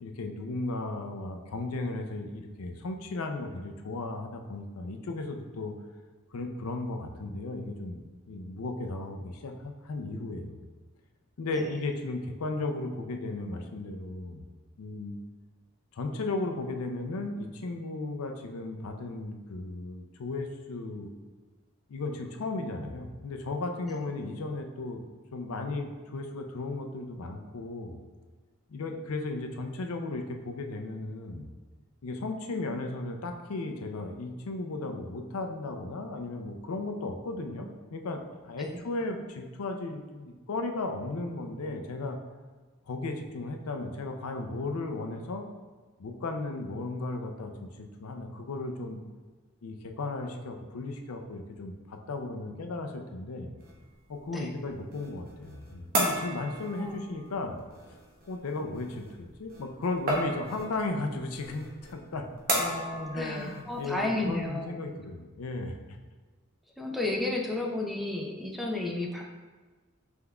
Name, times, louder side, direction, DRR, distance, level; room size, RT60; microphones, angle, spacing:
voice 1, 0.0-5.7 6.3-8.0 8.3-10.6 11.4-14.4 14.8-15.2 15.9-21.1 21.9-28.0 28.7-31.5 32.0-42.2 42.9-45.5 46.0-49.0 49.6-53.5 54.1-57.6 57.9-58.0 58.3-62.3 63.1-66.0, left 2 dB, 80° left, 4 dB, 0.5 m, -35 dB
sound 1, 53.6-64.4, right 1 dB, 45° right, 0.9 m, -35 dB
voice 2, 62.5-64.8 66.8-69.2, left 2 dB, ahead, 0 dB, 0.4 m, -33 dB
5.3 x 3.5 x 2.3 m, 1.4 s
head